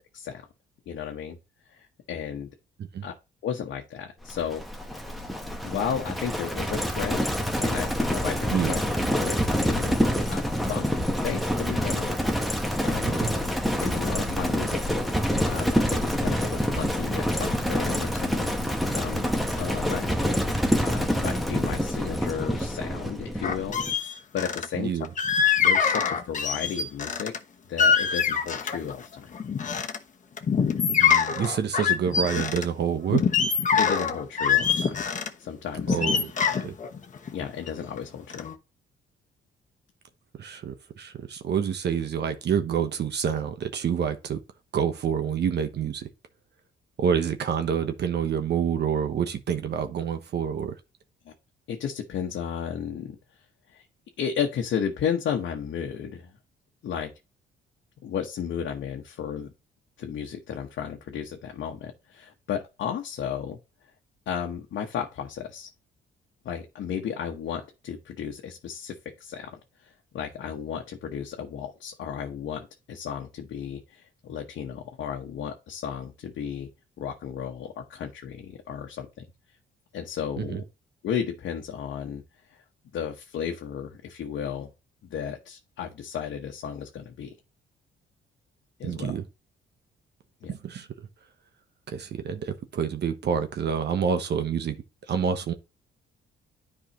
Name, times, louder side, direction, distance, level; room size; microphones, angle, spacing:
voice 1, 0.9-2.5 3.0-3.1 3.4-4.9 5.6-7.3 7.6-8.8 9.2-10.0 10.3-10.9 11.2-13.2 13.8-14.8 15.5-18.5 18.9-19.2 19.5-20.1 20.8-24.0 24.3-24.9 25.6-27.3 27.7-29.3 33.8-35.1 35.4-36.1 37.3-38.5 51.2-51.3 51.7-53.2 53.7-53.8 54.2-56.3 56.8-57.1 58.0-59.5 60.0-63.6 64.3-65.7 66.4-76.7 77.0-79.2 79.9-80.6 81.0-82.2 82.5-82.6 82.9-84.7 85.1-87.3 88.8-89.1 90.4-90.5, left 8 dB, 70° left, 1.1 m, -34 dB
Livestock farm animals working animals, 4.3-23.9, equal, ahead, 1.2 m, -27 dB
sound 1, 23.4-24.7 25.2-27.4 27.8-28.9 29.3-30.0 30.4-32.7 33.1-35.3 35.8-38.0 38.3-38.5, left 7 dB, 40° left, 1.1 m, -24 dB
voice 2, 31.0-33.2 35.9-36.3 36.6-36.7 40.4-44.4 44.7-46.1 47.0-50.8 80.4-80.6 88.8-89.2 90.5-91.1 91.9-95.5, right 7 dB, 60° right, 1.1 m, -28 dB
10.0 x 4.8 x 3.0 m
cardioid pair, 90°, 20 cm